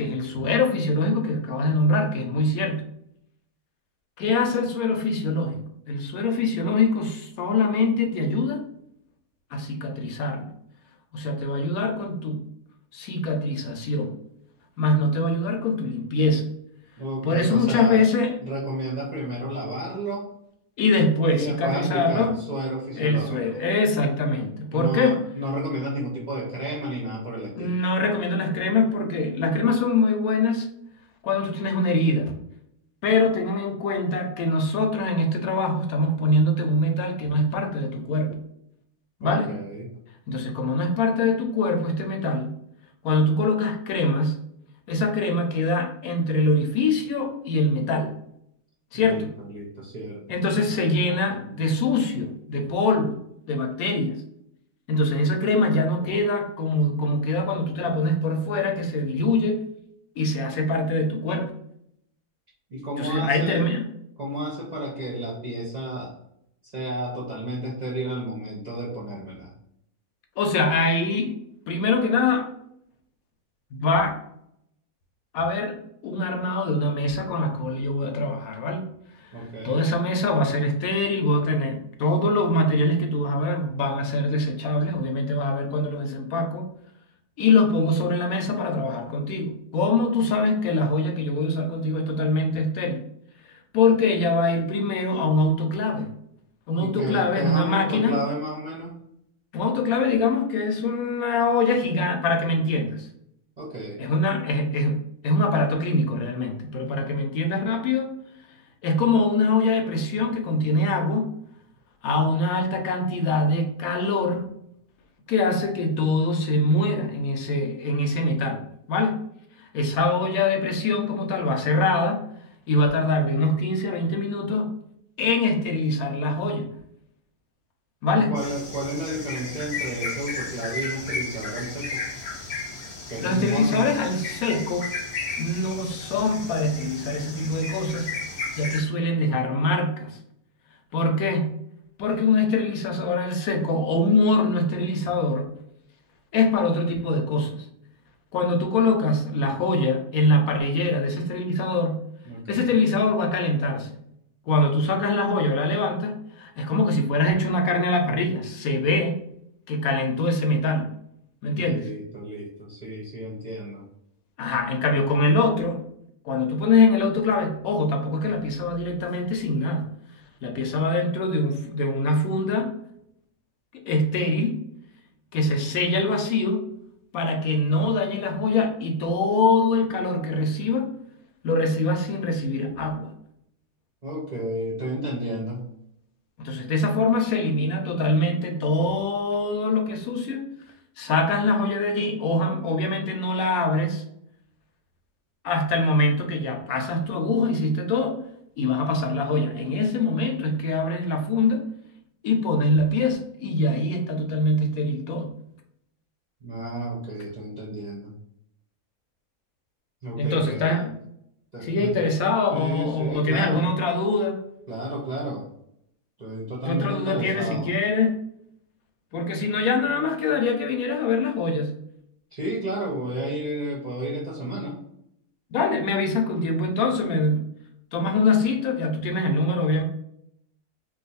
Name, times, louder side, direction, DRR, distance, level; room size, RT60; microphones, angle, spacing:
voice 1, 0.0-2.8 4.2-8.6 9.5-10.5 11.1-12.4 12.9-14.1 14.8-16.6 17.2-18.4 20.8-22.3 23.0-25.2 27.6-30.7 31.2-32.3 33.0-38.4 39.2-39.5 40.3-42.5 43.0-44.3 44.9-48.2 48.9-49.3 50.3-54.1 54.9-59.6 60.2-61.5 63.0-63.8 70.4-71.3 71.7-72.5 73.7-74.1 75.3-75.8 76.0-78.9 79.6-86.7 87.4-93.0 93.7-96.1 96.7-98.1 99.5-103.1 104.0-108.1 108.8-111.3 112.0-114.5 115.3-118.6 118.9-119.2 119.7-122.2 122.7-124.7 125.2-126.7 128.0-128.3 133.2-134.9 135.4-138.1 138.5-140.1 140.9-141.5 142.0-145.5 146.3-147.6 148.3-152.0 152.5-154.0 154.5-159.2 159.7-160.9 161.4-161.9 164.4-165.8 166.2-169.8 170.4-172.7 173.9-174.6 175.3-176.6 177.1-180.9 181.4-183.1 186.4-190.5 191.0-194.0 195.4-198.2 198.6-201.6 202.2-205.3 210.2-211.0 211.6-214.4 216.7-218.2 219.1-221.7 225.5-227.5 227.9-229.8, left 2 dB, 75° left, 4 dB, 1.1 m, -23 dB
voice 2, 17.0-18.0 18.4-20.3 21.3-23.6 24.7-27.8 39.2-39.9 48.9-51.7 62.7-63.6 64.2-66.1 66.6-69.5 79.3-79.8 96.8-99.0 103.6-104.0 128.1-132.0 133.1-133.9 152.2-152.7 161.5-163.8 184.0-185.7 206.4-208.1 210.0-210.8 211.5-211.9 212.5-213.6 214.7-215.4 216.2-217.7 222.3-224.8, right 1 dB, 45° right, -4 dB, 0.6 m, -32 dB
sound 1, 128.3-138.8, left 3 dB, 55° left, 0.5 m, -34 dB
2.6 x 2.4 x 4.0 m, 0.74 s
omnidirectional pair, 1.5 m